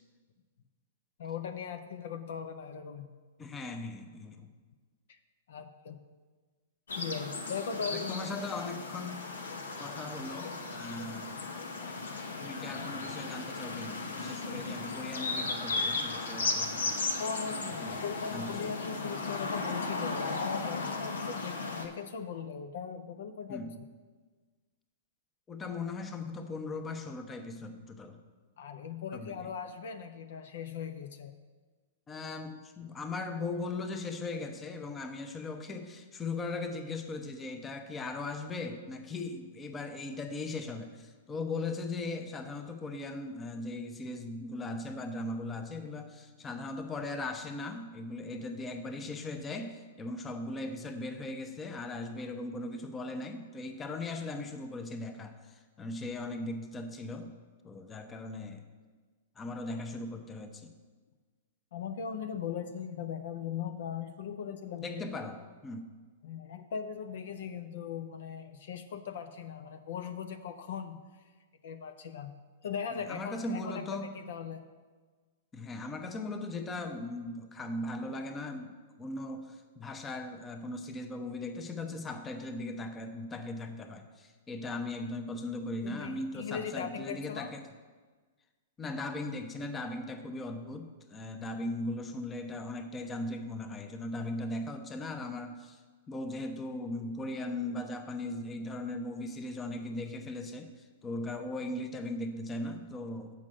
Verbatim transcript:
ওটা নিয়ে আর চিন্তা করতে হবে না এরকম। হ্যাঁ হ্যাঁ হ্যাঁ। আচ্ছা ঠিক আছে, দেখো তো তোমার সাথে অনেকক্ষণ কথা হলো, তুমি কি আর কোনো বিষয়ে জানতে চাও? বিশেষ করে যে আমি কোরিয়ান মুভির কথা বলছি, দেখেছো বললে ওটা টোটাল কয়টা এপিসোড? ওটা মনে হয় সম্ভবত পনেরো বা ষোলোটা এপিসোড টোটাল। আর এরপরে কি আরো আসবে নাকি এটা শেষ হয়ে গেছে? আমার বউ বললো যে শেষ হয়ে গেছে, এবং আমি আসলে ওকে শুরু করার আগে জিজ্ঞেস করেছি যে এটা কি আরো আসবে নাকি এবার এইটা দিয়েই শেষ হবে। তো ও বলেছে যে সাধারণত কোরিয়ান যে সিরিজগুলো আছে বা ড্রামাগুলো আছে এগুলো সাধারণত পরে আর আসে না, এগুলো এটা দিয়ে একবারই শেষ হয়ে যায় এবং সবগুলো এপিসোড বের হয়ে গেছে আর আসবে এরকম কোনো কিছু বলে নাই। তো এই কারণেই আসলে আমি শুরু করেছি দেখা, কারণ সে অনেক দেখতে চাচ্ছিল, তো যার কারণে আমারও দেখা শুরু করতে হয়েছে। আমাকে অনেকে বলেছে এটা দেখার জন্য, তো আমি শুরু করেছিলাম। দেখতে পারো। হুম, একটা এপিসোড দেখেছি কিন্তু মানে শেষ করতে পারছি না, মানে বসবো যে কখন এটাই পারছি না। তো দেখা যাক। আমার কাছে মূলত কি তাহলে, হ্যাঁ আমার কাছে মূলত যেটা ভালো লাগে না অন্য ভাষার কোনো সিরিজ বা মুভি দেখতে, সেটা হচ্ছে সাবটাইটেলের দিকে তাকিয়ে থাকতে হয়। এটা আমি একদমই পছন্দ করি না। আমি তো সাবটাইটেলের দিকে তাকিয়ে না, ডাবিং দেখছি না। ডাবিংটা খুবই অদ্ভুত, ডাবিং গুলো শুনলে এটা অনেকটাই যান্ত্রিক মনে হয়, এই জন্য ডাবিংটা দেখা হচ্ছে না। আর আমার বউ যেহেতু কোরিয়ান বা জাপানিজ এই ধরনের মুভি সিরিজ অনেকে দেখে ফেলেছে, তো ও ইংলিশ ডাবিং দেখতে চায় না, তো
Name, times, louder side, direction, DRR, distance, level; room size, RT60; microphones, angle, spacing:
voice 1, 1.2-3.1 5.1-5.2 5.5-6.0 7.0-8.2 8.6-8.7 17.2-23.7 28.6-31.3 61.7-65.0 66.2-71.0 71.6-72.3 72.6-74.6 85.8-87.5, left 7 dB, 65° left, 8 dB, 0.6 m, -39 dB
voice 2, 3.4-4.5 7.9-9.3 9.8-11.4 12.0-12.1 12.4-17.1 17.8-18.8 23.5-23.8 25.5-28.2 29.1-29.5 32.1-57.4 57.6-58.6 59.4-60.7 64.8-65.9 72.9-74.1 75.5-78.7 79.0-87.6 88.8-95.8 96.1-103.3, left 2 dB, 20° left, 7 dB, 0.7 m, -38 dB
sound 1, 6.9-21.8, left 3 dB, 85° left, 1.0 m, -36 dB
7.2 x 5.3 x 6.3 m, 1.4 s
hypercardioid pair, 120°, 0 cm